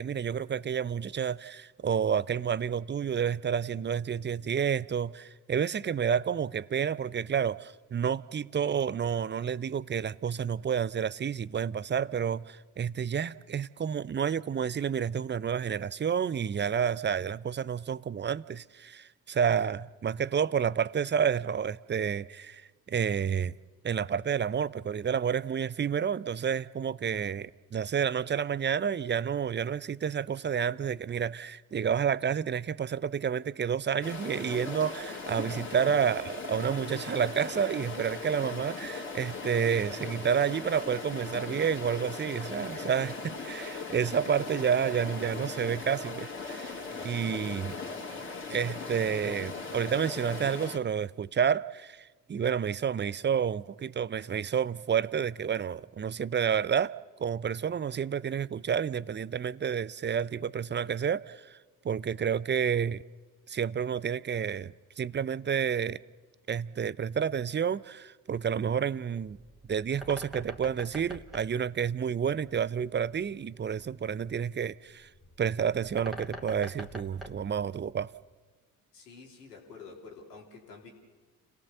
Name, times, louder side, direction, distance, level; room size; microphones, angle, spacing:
voice 1, 0.0-22.6 22.9-23.5 23.8-47.8 48.5-61.6 61.8-63.0 63.5-66.0 66.5-69.4 69.7-75.1 75.4-78.1, right 7 dB, 25° right, 0.7 m, -30 dB
sound 1, 34.0-50.8, left 4 dB, 25° left, 3.2 m, -39 dB
Bird, 69.2-78.3, equal, ahead, 2.4 m, -47 dB
voice 2, 78.9-80.9, left 4 dB, 85° left, 3.3 m, -49 dB
29.5 x 17.5 x 6.9 m
figure-of-eight pair, 50°, 46 cm